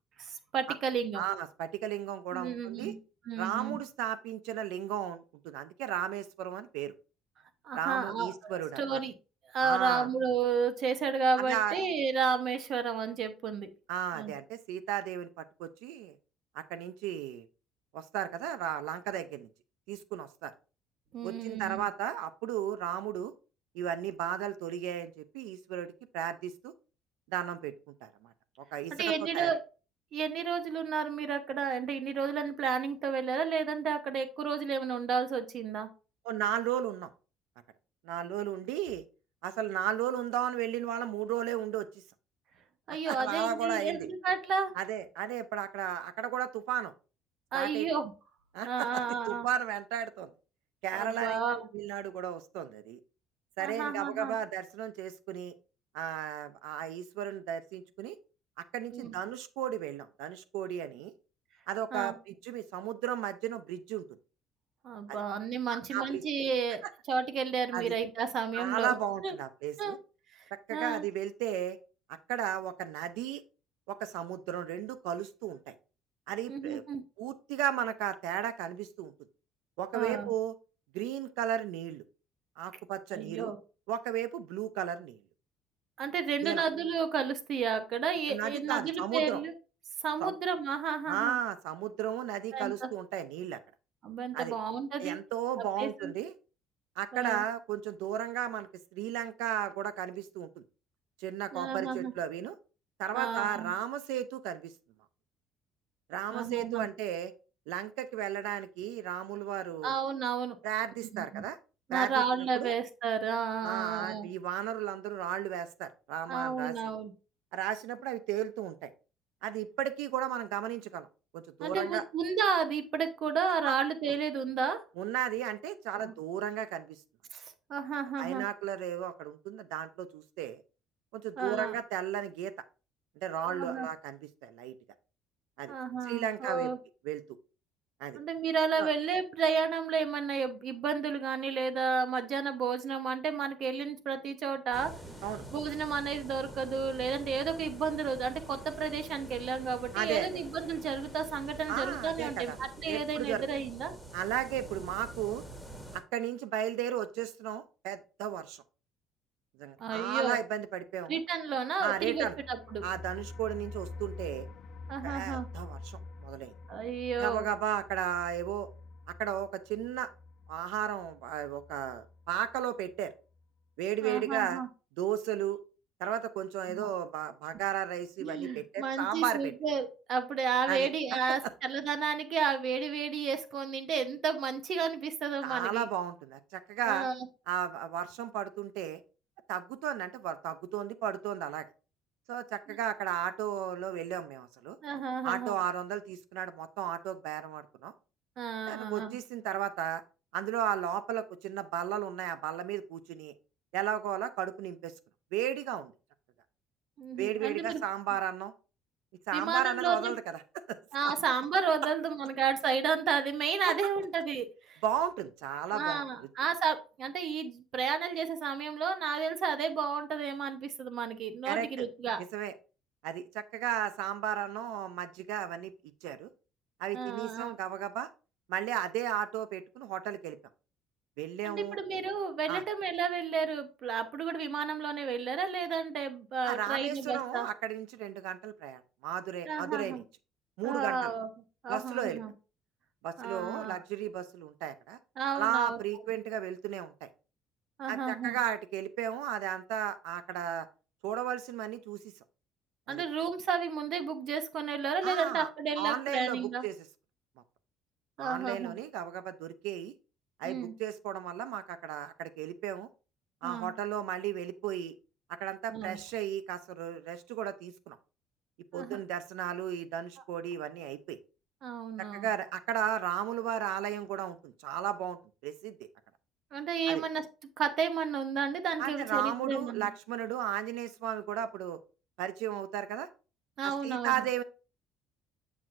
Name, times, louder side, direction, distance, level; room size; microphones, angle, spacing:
voice 1, 0.2-1.2 2.3-3.0 3.3-3.8 7.6-9.1 9.5-13.7 14.1-14.3 21.1-21.9 28.9-29.6 30.1-35.9 42.9-44.7 47.5-48.1 48.6-49.5 50.9-51.7 53.6-54.3 58.9-59.1 61.9-62.2 64.8-68.9 69.2-69.3 69.8-70.0 70.3-70.4 70.7-71.1 76.5-77.0 79.9-80.3 83.1-83.6 86.0-89.5 90.0-91.4 92.5-92.9 94.0-95.2 95.6-96.1 97.1-97.4 101.5-102.1 103.1-103.7 106.3-106.9 109.8-110.6 111.1-111.5 111.9-114.3 116.3-117.1 121.6-124.8 126.0-126.1 127.3-128.5 131.4-131.7 133.5-133.9 135.7-136.8 138.1-144.9 145.5-153.9 159.8-160.4 161.1-162.8 164.9-165.5 166.7-167.4 174.0-174.7 176.7-176.9 178.2-185.9 186.9-187.3 192.7-192.8 194.8-195.6 198.4-199.2 207.0-207.8 209.3-210.1 210.9-214.8 215.7-222.2 226.9-227.6 231.4-237.5 239.5-240.0 240.6-241.3 241.6-242.3 243.2-243.8 245.2-245.8 247.8-248.4 252.9-256.6 258.2-258.8 260.4-260.7 263.4-263.7 265.7-266.0 268.7-269.0 271.6-272.3 276.5-277.2 277.6-279.9 283.6-284.2, right 6 dB, 60° right, 1.0 m, -32 dB
voice 2, 1.1-2.9 3.4-6.9 7.7-9.0 9.6-10.1 11.4-11.8 13.9-16.2 16.5-17.5 17.9-19.5 19.9-20.5 21.2-23.3 23.7-26.7 27.3-27.7 28.0-28.3 28.7-28.9 29.2-29.5 36.3-37.1 38.0-39.0 39.4-42.0 42.9-44.1 44.8-46.9 47.5-47.8 48.5-50.3 50.8-51.4 51.7-53.0 53.6-55.5 55.9-58.2 58.7-61.1 61.7-64.1 65.1-65.2 65.7-66.2 66.8-66.9 67.7-68.0 68.5-70.0 70.5-71.8 72.3-73.4 73.9-75.7 76.3-76.8 77.2-79.1 79.8-80.6 80.9-82.0 82.6-83.5 83.9-85.2 86.4-86.6 88.3-89.4 90.2-90.3 91.1-93.6 94.3-94.5 95.0-96.3 97.0-100.6 101.2-102.6 103.0-104.7 106.1-107.3 107.7-109.9 110.6-111.6 111.9-112.2 112.5-112.7 113.6-116.7 117.5-118.9 119.4-121.1 121.3-122.0 123.6-123.7 125.0-127.0 128.2-130.6 131.1-132.5 133.2-134.7 135.6-135.7 136.1-136.7 137.0-137.2 138.0-138.2 138.8-138.9 145.2-145.4 149.9-150.3 151.7-152.6 152.9-153.5 154.1-155.4 155.9-158.6 159.6-161.2 161.8-162.4 162.8-164.5 165.0-166.5 167.2-168.7 169.2-170.1 170.5-173.1 173.8-174.6 175.0-175.6 176.0-179.5 180.7-181.2 185.4-187.1 187.5-189.0 189.5-191.7 192.3-194.8 195.2-197.9 198.7-200.0 200.3-203.3 203.7-204.9 205.3-205.9 207.2-208.5 209.3-210.2 210.7-210.8 211.0-211.1 213.7-213.8 214.8-216.0 221.5-221.9 222.3-222.5 223.0-225.7 226.0-226.3 226.8-228.1 228.5-230.4 231.2-231.8 232.5-232.6 236.4-240.0 240.6-241.1 241.7-242.2 243.0-245.0 245.3-247.1 247.9-250.7 251.0-252.0 252.9-253.0 255.0-255.5 255.8-256.8 258.2-259.9 260.4-262.9 263.4-265.0 265.4-268.0 268.7-271.2 272.0-275.8 276.9-277.0 278.8-281.8 282.2-283.1 283.6-284.4, right 11 dB, 90° right, 0.6 m, -34 dB
sound 1, 144.7-156.0, right 1 dB, 5° right, 1.9 m, -47 dB
sound 2, 161.9-172.6 172.9-173.0 173.3-173.4, left 3 dB, 50° left, 0.9 m, -47 dB
7.3 x 6.1 x 2.6 m
cardioid pair, 95°, 0 cm